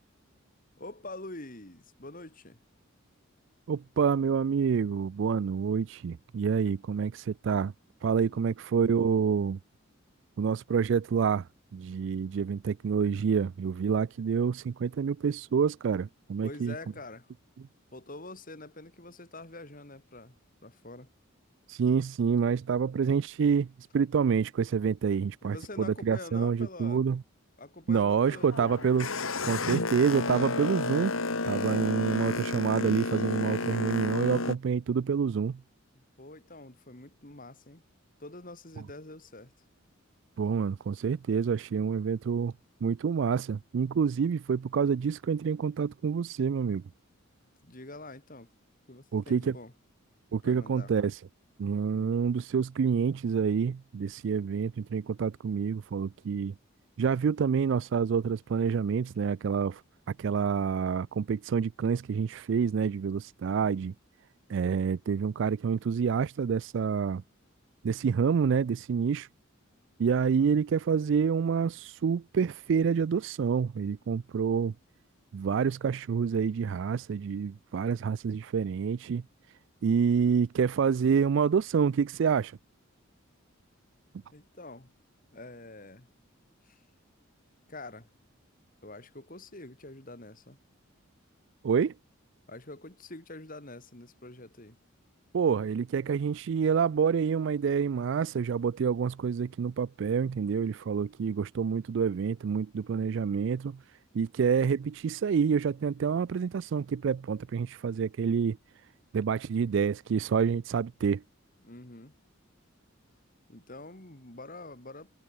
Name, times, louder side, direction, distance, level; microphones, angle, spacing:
voice 1, 0.8-2.6 8.2-8.4 16.4-17.3 17.9-20.4 20.6-21.1 25.4-27.1 27.6-28.7 35.9-37.8 38.2-39.5 47.6-48.5 48.9-49.7 50.4-50.9 84.3-84.9 85.3-86.1 86.6-86.8 87.7-88.1 88.8-90.6 92.5-94.8 111.6-112.1 113.5-115.1, left 2 dB, 40° left, 3.6 m, -45 dB
voice 2, 3.7-7.7 8.0-9.6 10.4-16.7 21.7-27.2 27.9-29.1 29.4-31.2 31.4-35.6 40.4-42.5 42.8-46.8 49.1-49.6 50.3-51.2 51.6-56.5 57.0-59.8 60.2-63.9 64.5-67.2 67.8-69.3 70.0-74.7 75.3-79.2 79.8-82.6 91.6-91.9 95.3-103.8 104.1-108.6 109.1-111.2, right 6 dB, 60° right, 0.3 m, -27 dB
Boat Water vehicle, 28.3-34.6, left 3 dB, 80° left, 2.7 m, -31 dB
head